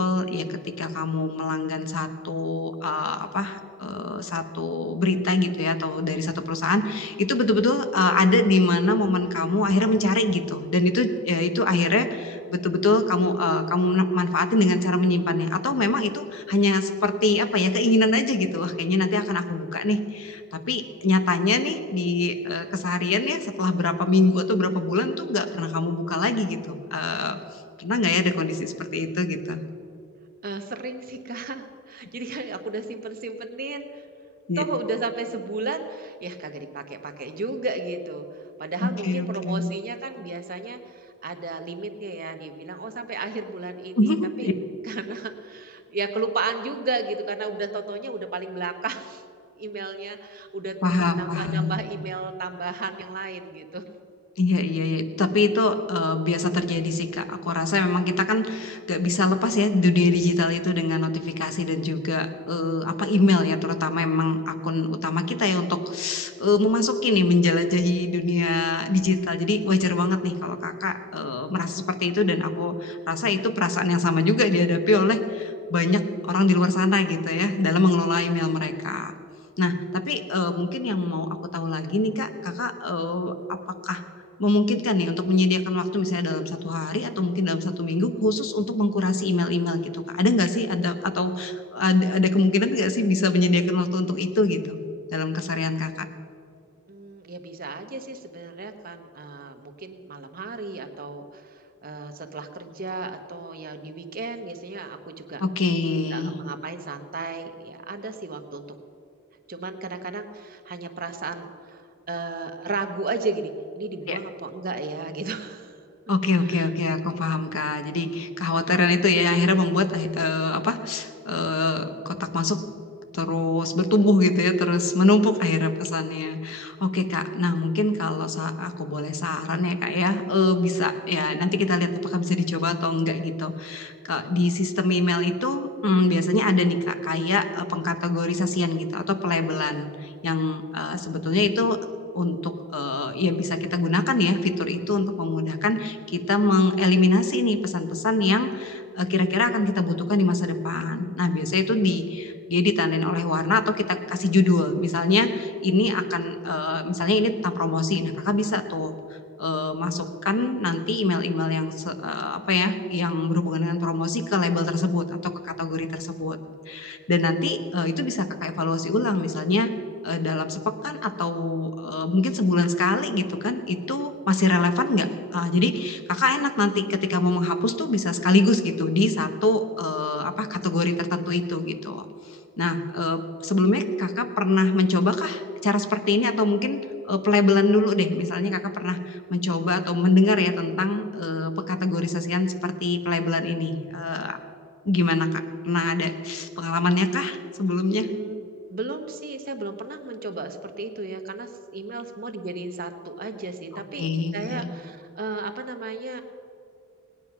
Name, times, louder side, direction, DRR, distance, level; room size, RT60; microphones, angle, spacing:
voice 1, 0.0-27.4 27.8-29.6 34.5-34.6 38.8-39.7 44.0-44.5 50.8-51.8 54.4-79.1 79.6-83.6 83.8-84.0 84.4-94.8 95.1-96.1 105.4-106.4 114.1-114.2 116.1-122.6 123.1-141.8 142.1-158.9 159.4-166.4 166.7-169.7 170.0-182.0 182.6-186.8 187.1-194.4 194.8-198.1 204.0-204.7, left 3 dB, 85° left, 10 dB, 1.0 m, -23 dB
voice 2, 30.4-34.1 34.6-44.5 44.8-49.2 49.6-53.8 96.9-105.4 106.1-108.7 109.5-111.8 112.1-115.8 116.1-116.7 125.2-125.7 134.1-134.3 198.1-198.3 198.7-204.1 204.3-206.2, right 3 dB, 45° right, 7 dB, 1.0 m, -33 dB
18.0 x 9.8 x 5.9 m, 2.6 s
head